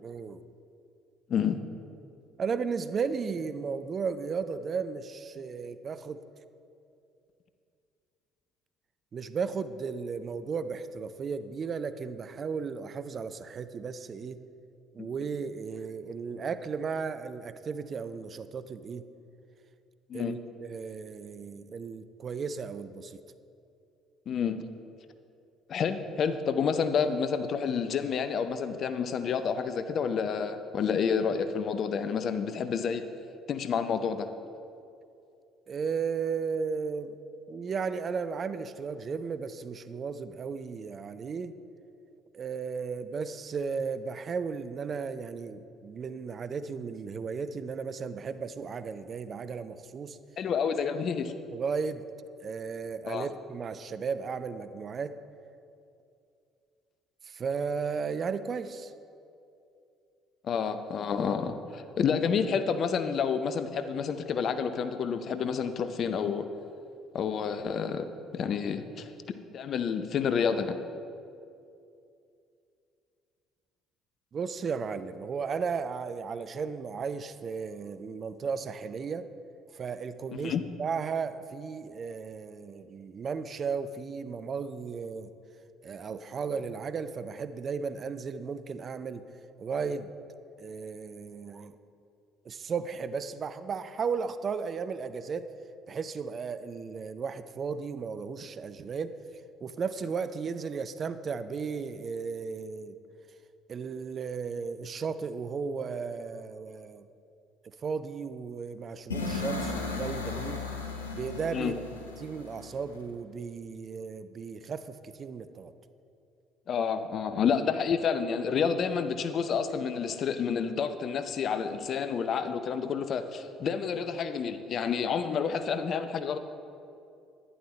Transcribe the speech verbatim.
إمم. إمم. أنا بالنسبة لي موضوع الرياضة ده مش باخد مش باخد الموضوع باحترافية كبيرة، لكن باحاول أحافظ على صحتي بس إيه، والأكل مع الactivity أو النشاطات الإيه، ال إمم. الكويسة أو البسيطة. إمم. حلو، حلو. طب ومثلًا بقى مثلًا بتروح الgym يعني أو مثلًا بتعمل مثلًا رياضة أو حاجة زي كده والّا والّا إيه رأيك في الموضوع ده؟ يعني مثلًا بتحب إزاي تمشي مع الموضوع ده؟ آآ يعني أنا عامل اشتراك gym بس مش مواظب أوي عليه، آآ بس باحاول إن أنا يعني من عاداتي ومن هواياتي إن أنا مثلًا باحب أسوق عَجَل، جايب عَجَلة مخصوص حلو أوي، ده جميل. ride آآ ألِف آه. مع الشباب، أعمل مجموعات. فيعني كويس. آه، آه، آه، آه. لأ جميل حلو. طب مثلًا لو مثلًا بتحب مثلًا تركب العَجَل والكلام ده كله، بتحب مثلًا تروح فين أو أو يعني ت تعمل فين الرياضة يعني؟ بُص يا معلم، هو أنا ع علشان عايش في منطقة ساحلية، فالكورنيش اهم. بتاعها فيه آآ ممشى وفيه ممر آآ أو حارة للعَجَل، فباحب دايمًا أنزل ممكن أعمل ride آآ الصبح، بس باح باحاول أختار أيام الأجازات بحيث يبقى ال الواحد فاضي وما وراهوش أشغال، وفي نفس الوقت ينزل يستمتع ب آآ ال الشاطئ وهو فاضي ومع شروق الشمس والجو جميل، ب ده بيريّح إمم. كتير من الأعصاب وبي بيخفف كتير من التوتر. آه، آه، آه. لأ ده حقيقي فعلًا، يعني الرياضة دايمًا بتشيل جزء أصلًا من الاستر من الضغط النفسي على الإنسان والعقل والكلام ده كله، فدايمًا الرياضة حاجة جميلة، يعني عمر ما الواحد فعلًا هيعمل حاجة غلط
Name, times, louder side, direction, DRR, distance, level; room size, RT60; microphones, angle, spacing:
voice 1, 0.0-0.5 2.4-6.2 9.1-14.4 14.9-19.0 20.1-23.2 35.7-37.2 37.5-41.5 42.3-50.2 51.5-52.0 52.4-55.2 57.2-58.9 74.3-79.3 79.7-80.5 80.8-85.3 85.8-89.2 89.6-90.1 90.6-91.8 92.4-95.5 95.9-99.1 99.6-103.0 103.7-107.1 107.8-110.6 111.1-111.8 112.2-115.7, right 5 dB, 40° right, 13 dB, 0.4 m, -35 dB
voice 2, 1.3-1.6 20.1-20.4 24.3-24.6 25.7-33.0 33.5-34.3 50.4-51.3 53.1-53.3 60.4-66.5 67.1-68.1 68.3-69.1 69.5-70.8 80.4-80.6 111.5-111.7 116.7-126.4, left 6 dB, 50° left, 10 dB, 0.6 m, -29 dB
sound 1, 109.1-113.0, left 3 dB, 85° left, 0.8 m, -35 dB
11.0 x 10.5 x 3.1 m, 2.6 s
figure-of-eight pair, 50°, 0 cm